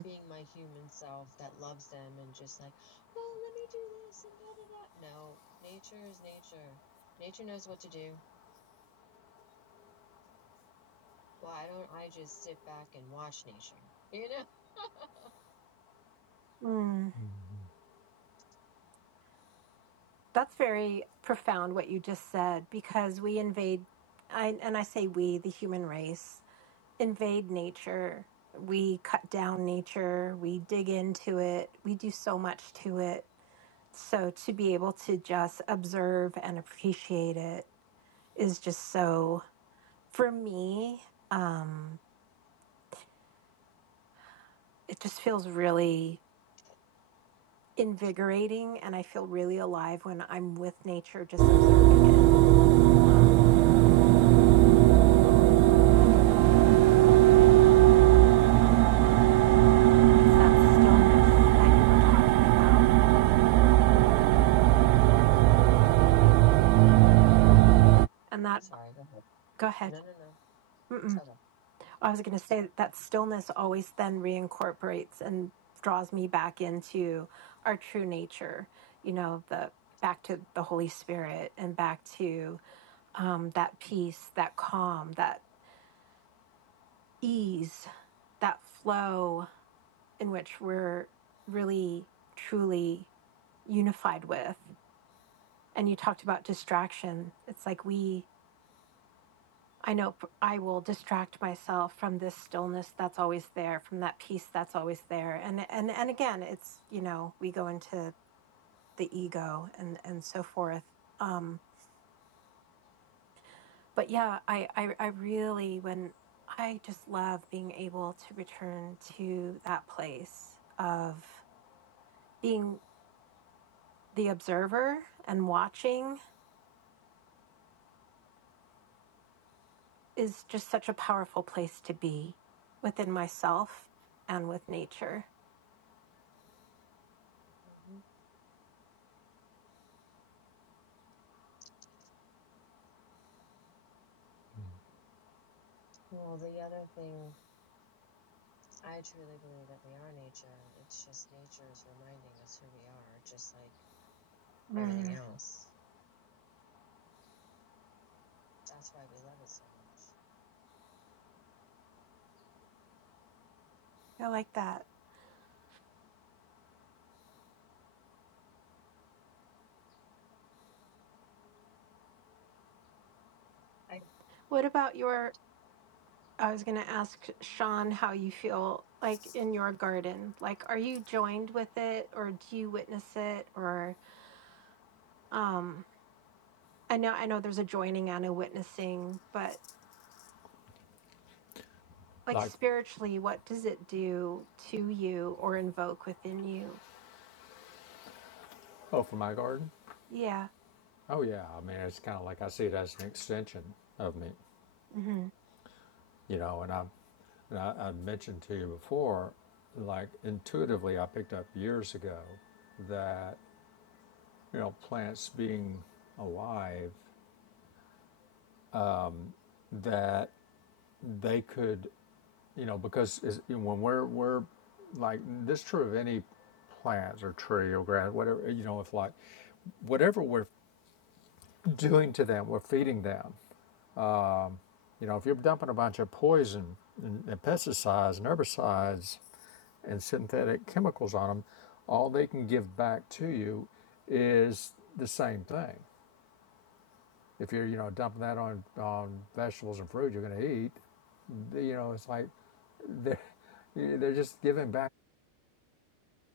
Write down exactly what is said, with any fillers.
being my human self that loves them and just like, oh, let me do this and da da da. No, nature is nature. Nature knows what to do. Why don't I just sit back and watch nature? You know? mm. That's very profound what you just said, because we invade, I, and I say we, the human race, invade nature. We cut down nature. We dig into it. We do so much to it. So to be able to just observe and appreciate it is just so, for me, um, it just feels really invigorating, and I feel really alive when I'm with nature just observing it. It's that stillness that you were talking about. And that, Sorry, go ahead. Go ahead. No, no, no. Mm-mm. I was going to say that, that stillness always then reincorporates and draws me back into our true nature, you know, the back to the Holy Spirit and back to um, that peace, that calm, that ease, that flow in which we're really, truly unified with. And you talked about distraction. It's like we, I know I will distract myself from this stillness that's always there, from that peace that's always there. And and and again, it's, you know, we go into the ego and, and so forth. Um, but yeah, I, I, I really, when I just love being able to return to that place of being the observer and watching is just such a powerful place to be within myself and with nature. Mm-hmm. Well, the other thing, I truly believe that we are nature. It's just nature is reminding us who we are, just like mm. everything else. That's why we love it so much. I like that. I, what about your, I was going to ask Sean how you feel like in your garden. Like, are you joined with it, or do you witness it? Or, um, I know, I know there's a joining and a witnessing, but like, like spiritually, what does it do to you or invoke within you? Oh, for my garden? Yeah. Oh, yeah. I mean, it's kind of like I see it as an extension of me. Mm-hmm. You know, and I, and I, I mentioned to you before, like intuitively, I picked up years ago that, you know, plants being alive, um, that they could, you know, because is, you know, when we're we're like this is true of any plants or tree or grass, whatever, you know, if like whatever we're doing to them, we're feeding them. Um, you know, if you're dumping a bunch of poison and, and pesticides and herbicides and synthetic chemicals on them, all they can give back to you is the same thing. If you're, you know, dumping that on, on vegetables and fruit you're going to eat, you know, it's like they're, they're just giving back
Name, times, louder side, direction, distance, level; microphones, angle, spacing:
voice 1, 0.0-6.8 7.2-8.2 11.4-14.5 14.8-15.3 46.7-46.8 64.3-64.6 67.3-67.9 68.7-69.2 69.8-70.4 71.2-71.4 137.7-138.0 144.5-145.0 146.1-147.3 148.7-153.7 154.8-155.7 158.7-160.1 173.9-174.1, left 5 dB, 65° left, 8.8 m, -49 dB
voice 2, 16.6-17.1 20.3-23.9 24.3-26.3 27.0-28.2 28.5-33.2 33.9-37.6 38.4-39.5 40.1-42.0 42.9-43.0 44.2-44.5 45.0-46.2 47.8-52.3 53.1-53.5 59.9-62.9 68.3-68.6 69.6-69.9 70.9-71.2 71.8-75.5 75.8-79.7 80.0-85.4 85.7-85.8 87.2-88.0 88.4-88.6 88.8-89.6 90.2-91.1 91.5-92.0 92.4-93.0 93.7-94.7 95.7-97.3 97.6-98.2 99.8-106.6 106.9-108.1 109.0-110.8 111.2-111.6 113.4-116.1 116.5-120.3 120.8-121.4 122.4-122.8 124.1-126.3 130.2-132.3 132.8-133.8 134.3-135.3 154.7-155.2 164.2-164.8 174.5-175.3 176.4-184.6 185.3-185.8 186.9-189.6 192.3-192.4 192.6-196.8 200.1-200.5 204.9-205.3, right 11 dB, 55° right, 3.0 m, -33 dB
sound 1, 51.4-68.1, right 17 dB, 80° right, 2.7 m, -19 dB
voice 3, 198.0-198.5 198.9-199.7 201.1-203.7 204.0-204.3 206.3-206.9 207.5-209.3 209.8-212.3 212.8-213.4 214.5-215.8 216.2-216.9 218.7-219.3 219.7-220.3 221.0-221.9 222.6-224.5 224.8-226.2 226.8-229.1 229.8-230.4 231.6-233.3 234.0-234.6 235.0-239.2 239.8-241.4 241.9-243.7 244.1-244.7 244.9-245.7 247.5-250.7 251.3-252.3 252.8-253.3 253.8-254.9, left 9 dB, 45° left, 3.0 m, -32 dB
omnidirectional pair, 5.8 m